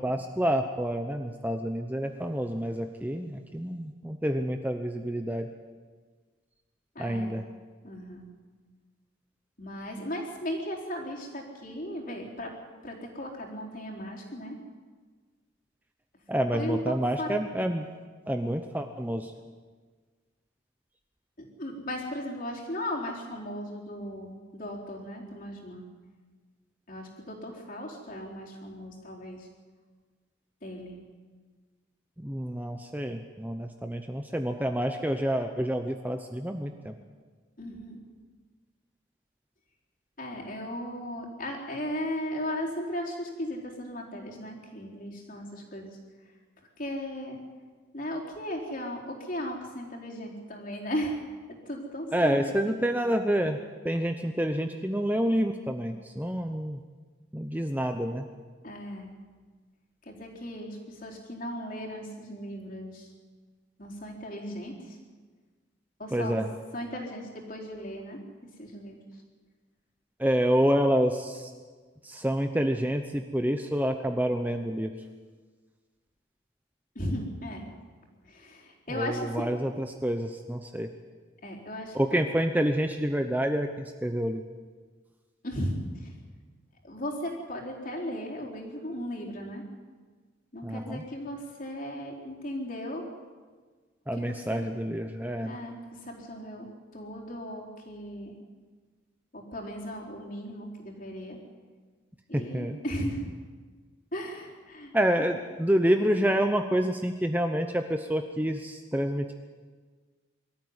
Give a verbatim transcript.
clássico lá fora, né? Nos Estados Unidos ele é famoso, mas aqui, aqui não, não teve muita visibilidade ainda. É. Uhum. Mas, mas se bem que essa lista aqui, velho, pra, pra ter colocado Montanha Mágica, né? É, mas Foi um Montanha pouco Mágica fora. é, é, é muito famoso. Mas, por exemplo, eu acho que não é o mais famoso do, do autor, né? Thomas Mann. Eu acho que o doutor Fausto é o mais famoso, talvez, dele. Não sei, honestamente eu não sei. Montanha Mágica eu já, eu já ouvi falar desse livro há muito tempo. Uhum. É, eu, a- é, eu, eu sempre acho esquisito essas matérias, né? Que listam essas coisas. Porque, né? O que é que é, um- o que é uma pessoa inteligente também, né? É tudo tão É, isso aí não simples. tem nada a ver. Tem gente inteligente que não lê um livro também. Isso não, não, não diz nada, né? É, quer dizer que as pessoas que não leram esses livros não são inteligentes? Ou Pois só é. são inteligentes depois de ler, né? Esses livros. É, ou elas são inteligentes e por isso acabaram lendo o livro. É, eu acho Ou assim, várias outras coisas, não sei. é, eu acho Ou que quem foi inteligente de verdade é quem escreveu o livro. você pode até ler o livro, um livro, né? Não quer dizer Aham. que você entendeu, A que você, mensagem do livro. É, é, que você absorveu tudo, ou que, ou pelo menos o mínimo que deveria. E, é, do livro já é uma coisa assim que realmente a pessoa quis transmitir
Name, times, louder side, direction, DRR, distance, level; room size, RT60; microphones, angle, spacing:
voice 1, 0.0-5.5 7.0-7.4 16.3-17.9 18.3-19.3 32.2-37.0 52.1-53.6 53.8-56.8 57.3-58.3 66.1-66.5 70.2-71.5 72.0-74.9 78.9-80.9 81.9-84.4 90.6-91.0 94.1-95.5 102.5-102.8 104.9-109.3, equal, 10° right, 6 dB, 0.8 m, -28 dB
voice 2, 6.9-7.4 7.8-8.3 9.6-12.6 12.8-14.6 16.5-17.4 21.4-25.9 26.9-29.5 30.6-31.0 37.6-38.0 40.2-46.0 46.8-47.4 47.9-51.2 51.5-52.8 58.6-59.1 60.0-63.1 63.8-65.0 66.0-66.4 66.7-68.2 68.6-69.2 76.9-77.6 78.2-79.5 81.4-82.3 85.4-86.1 86.8-89.6 90.5-93.1 94.2-94.6 95.4-98.4 99.3-101.4 102.3-103.3 104.1-104.9, equal, 45° left, -1 dB, 4.3 m, -36 dB
23.5 x 14.0 x 9.7 m, 1.5 s
head